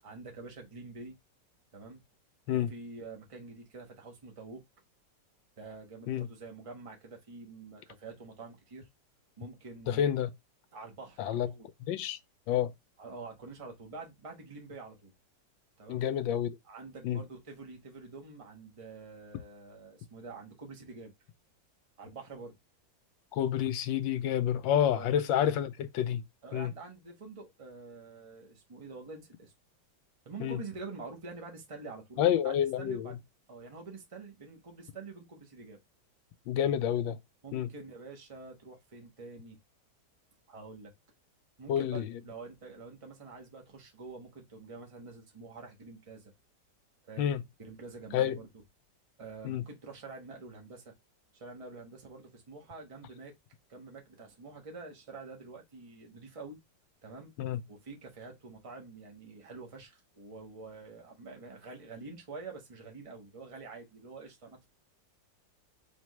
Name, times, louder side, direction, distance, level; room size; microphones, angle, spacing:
voice 1, 0.0-1.2 1.7-2.0 2.5-4.6 5.6-8.9 9.4-10.0 10.7-11.7 13.0-15.1 15.8-16.1 16.6-21.1 22.0-22.5 24.9-25.2 26.4-29.5 30.2-33.2 33.5-35.8 37.4-39.6 40.5-40.9 41.6-46.3 47.0-47.3 47.6-48.5 49.2-50.9 51.3-53.3 53.7-56.6 57.0-57.3 57.7-64.7, right 3 dB, 20° right, 1.0 m, -47 dB
voice 2, 9.9-10.3 11.2-11.5 11.9-12.2 12.5-12.7 15.9-16.6 17.0-17.2 23.3-26.2 26.5-26.7 30.4-30.6 32.2-33.2 36.5-37.2 37.5-37.7 41.7-42.1 47.2-47.4 48.1-48.4 49.4-49.7 57.4-57.6, left 10 dB, 85° left, 1.3 m, -29 dB
4.3 x 3.4 x 3.0 m
omnidirectional pair, 2.0 m